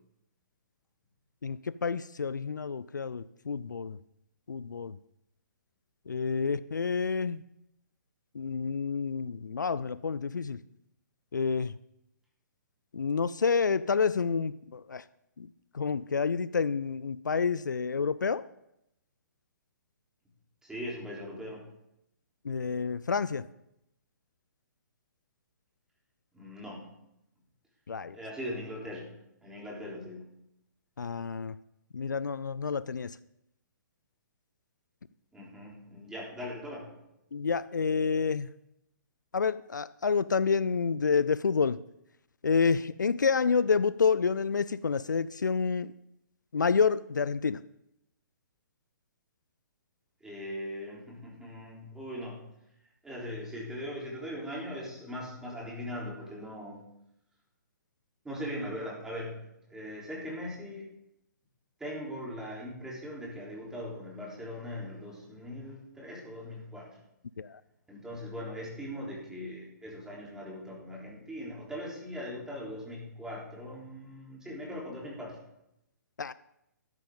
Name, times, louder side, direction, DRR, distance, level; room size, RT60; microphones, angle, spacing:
voice 1, 1.4-4.0 4.5-5.0 6.1-7.4 8.3-10.6 11.3-11.7 12.9-15.0 15.4-15.5 15.7-18.5 22.4-23.5 27.9-28.2 31.0-31.6 31.9-33.2 37.3-38.5 39.3-41.8 42.4-45.9 46.5-47.6 67.4-67.6 76.2-76.3, left 5 dB, 75° left, 16 dB, 0.4 m, -29 dB
voice 2, 20.6-21.6 26.3-26.9 28.1-29.1 29.4-30.3 35.3-36.9 50.2-52.4 53.0-56.8 58.2-59.4 59.7-60.9 61.8-67.0 67.9-75.4, equal, 5° right, -4 dB, 3.6 m, -40 dB
13.0 x 10.5 x 3.8 m, 0.83 s
figure-of-eight pair, 125°, 10 cm